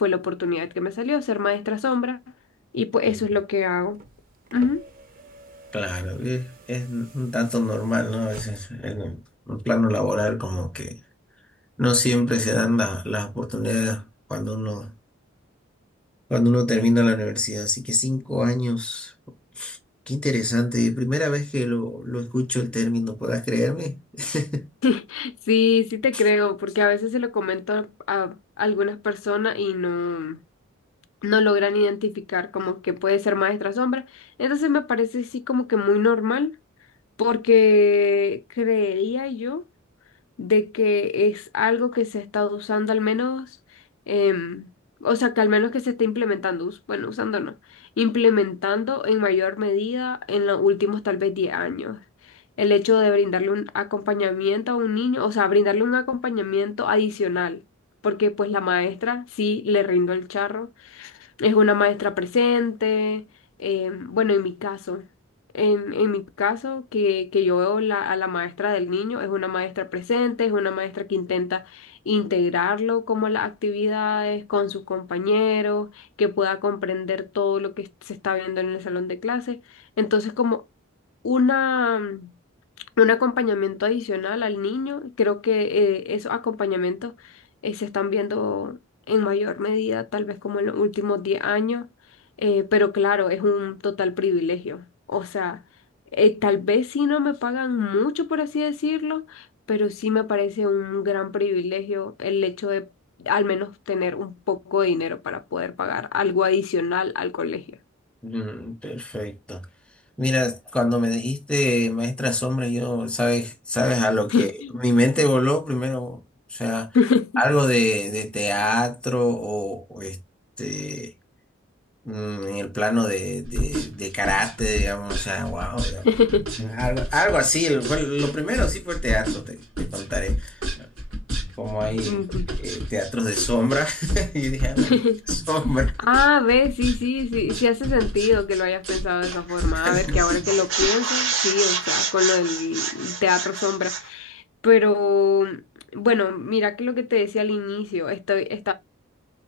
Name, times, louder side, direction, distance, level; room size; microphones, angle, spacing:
voice 1, 0.0-2.2 2.7-4.0 4.5-4.8 24.8-30.4 31.2-36.5 37.2-39.6 40.4-43.5 44.1-44.7 45.0-47.5 48.0-52.0 52.6-57.6 58.0-61.1 61.4-63.3 63.6-65.0 65.5-75.9 76.2-79.6 80.0-80.6 81.2-82.3 83.0-87.1 87.6-88.8 89.1-91.9 92.4-95.6 96.1-102.9 103.2-107.6 114.3-114.7 116.9-117.3 126.0-126.5 132.0-132.5 134.8-135.2 136.1-145.6 145.9-148.7, left 5 dB, 80° left, 0.4 m, -23 dB
sound 1, 3.8-8.9 10.1-10.2, right 3 dB, 45° right, 0.5 m, -45 dB
voice 2, 5.7-11.0 11.8-14.0 14.3-14.9 16.3-19.1 19.6-19.8 20.1-24.7 26.1-26.2 108.2-109.7 110.2-114.5 114.8-116.2 116.5-116.9 117.4-120.2 120.6-121.1 122.0-126.1 126.6-130.9 131.6-132.2 132.6-134.9 135.3-135.9 139.5-140.2, left 1 dB, 5° left, 0.4 m, -24 dB
sound 2, 123.4-140.8, equal, 90° right, 1.3 m, -28 dB
sound 3, 139.3-139.6 139.9-144.1, right 5 dB, 65° right, 0.9 m, -27 dB
3.9 x 3.0 x 2.9 m
head